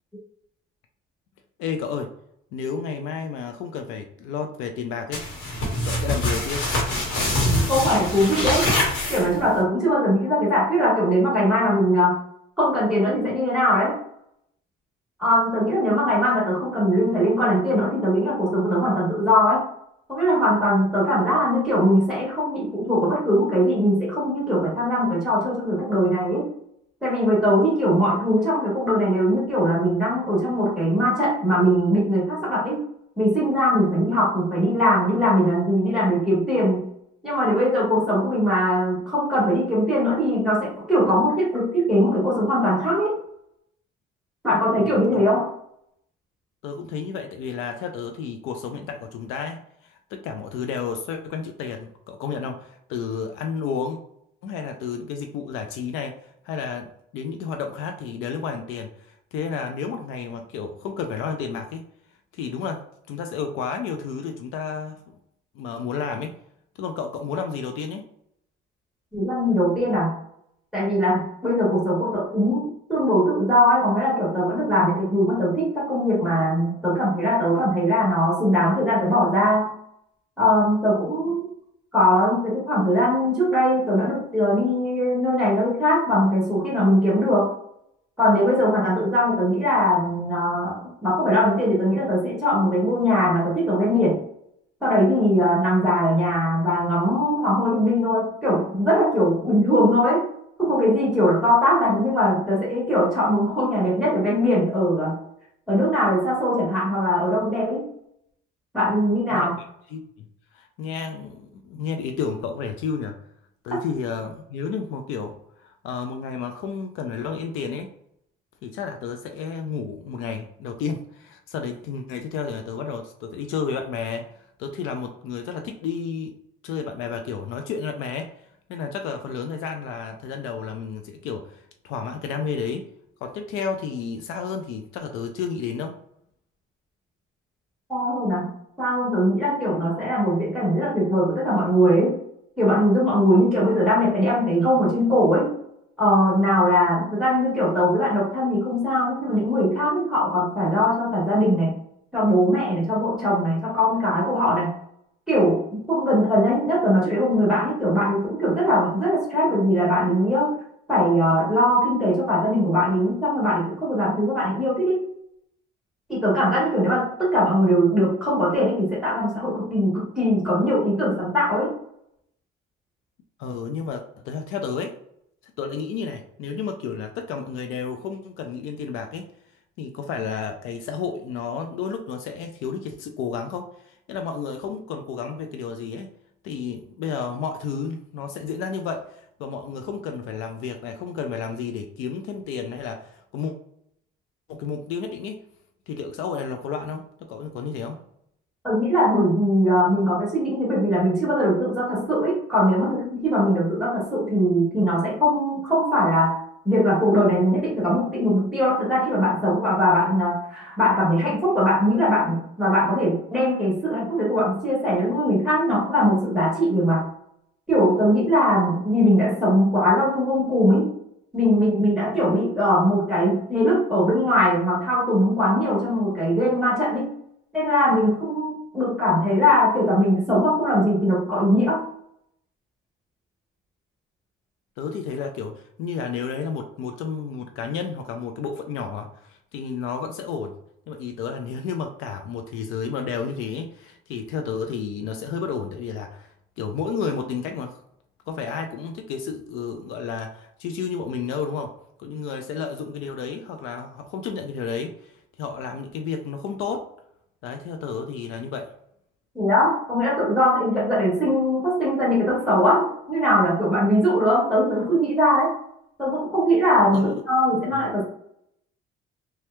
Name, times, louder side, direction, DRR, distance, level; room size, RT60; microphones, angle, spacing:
voice 1, 1.6-2.1 2.5-5.2 5.8-6.6 45.1-45.2 46.6-54.0 54.4-56.1 56.4-56.9 57.1-61.8 62.3-62.8 63.1-65.0 65.6-66.3 66.8-68.1 109.3-109.6 109.9-110.3 110.5-113.2 113.6-117.9 118.6-124.2 124.6-126.3 126.6-128.3 128.7-132.8 133.2-136.0 173.4-175.0 175.4-179.2 179.8-186.1 186.4-193.5 194.5-195.4 195.9-198.0 234.8-235.5 235.8-240.5 240.9-246.3 246.6-247.8 248.3-251.7 252.0-255.1 255.4-256.8 257.4-258.7 266.9-267.2 267.7-267.8, left 6 dB, 85° left, 5 dB, 0.4 m, -31 dB
sound 1, 5.1-9.6, left 1 dB, 70° left, 1.1 m, -24 dB
voice 2, 7.7-8.6 9.1-12.2 12.6-14.0 15.2-19.6 20.1-26.5 27.0-32.8 33.2-36.9 37.2-43.2 44.4-45.5 69.1-70.1 70.7-79.7 80.4-81.5 81.9-87.5 88.2-94.2 94.8-100.2 100.6-105.1 105.7-107.9 108.7-109.6 137.9-138.5 138.8-142.2 142.6-145.5 146.0-151.7 152.1-154.7 155.3-160.5 160.9-165.0 166.1-171.7 198.6-217.1 217.7-220.9 221.3-227.1 227.5-231.8 259.3-265.5 266.0-268.0, equal, ahead, -7 dB, 1.2 m, -21 dB
2.9 x 2.3 x 3.2 m, 0.71 s
cardioid pair, 150°, 20 cm